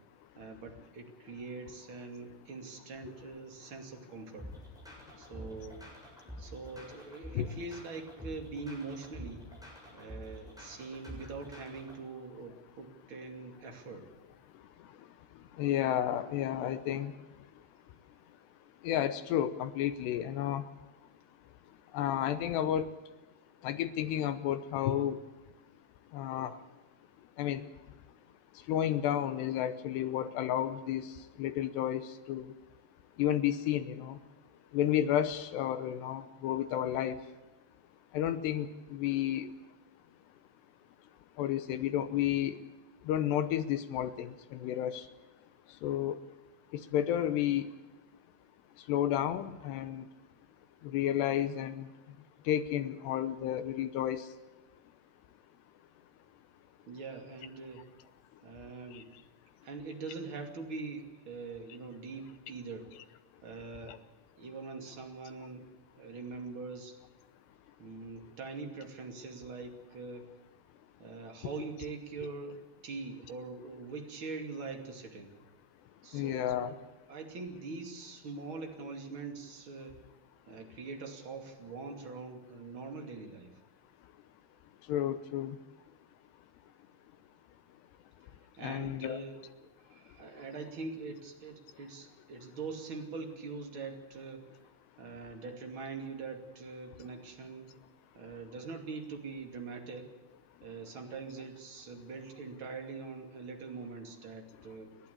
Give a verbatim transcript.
uh, but it creates an instant uh, sense of comfort. So, so, so it feels like uh, being emotionally uh, seen without having to uh, put in effort. Yeah, yeah, I think, yeah, it's true completely. You know, uh, I think about, I keep thinking about how, uh, I mean, slowing down is actually what allows these little joys to even be seen. You know, when we rush or you know go with our life, I don't think we, what do you say, we don't we don't notice these small things when we rush. So it's better we slow down and realize and take in all the little joys. Yeah, and uh, um, and it doesn't have to be uh, you know deep either. Uh, Even when someone remembers mm, tiny preferences like uh, uh, how you take your tea or which chair you like to sit in. So, Yeah, so I think these small acknowledgements uh, uh, create a soft warmth around uh, normal daily life. true, true. And And uh, uh, and I think it's it's it's it's those simple cues that uh, uh, that remind you that uh, connection uh, does not need to be dramatic. Uh, sometimes it's uh, built entirely on uh, little moments that uh,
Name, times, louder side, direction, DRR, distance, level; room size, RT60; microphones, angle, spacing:
voice 1, 0.4-4.5 5.2-5.8 6.4-9.4 9.9-14.1 56.9-57.8 58.4-59.2 59.6-62.9 63.4-64.0 64.4-65.7 66.0-67.0 67.8-70.3 71.0-75.3 76.0-76.8 77.1-80.0 80.5-83.6 88.6-94.5 95.0-97.7 98.1-100.1 100.6-104.9, right 4 dB, 35° right, 4 dB, 2.5 m, -43 dB
sound 1, 4.4-12.0, left 1 dB, ahead, 6.2 m, -48 dB
voice 2, 15.6-17.1 18.8-20.6 21.9-22.9 23.6-25.2 26.1-26.5 27.4-27.6 28.7-31.1 31.4-32.5 33.2-34.2 34.7-37.2 38.1-39.5 41.4-42.6 43.1-45.0 45.8-46.2 46.9-47.7 48.9-50.0 50.9-51.9 52.5-54.2 63.9-64.0 76.1-76.7 84.9-85.6 88.6-89.2, left 11 dB, 75° left, 11 dB, 2.8 m, -31 dB
30.0 x 11.5 x 8.5 m, 1.2 s
omnidirectional pair, 5.4 m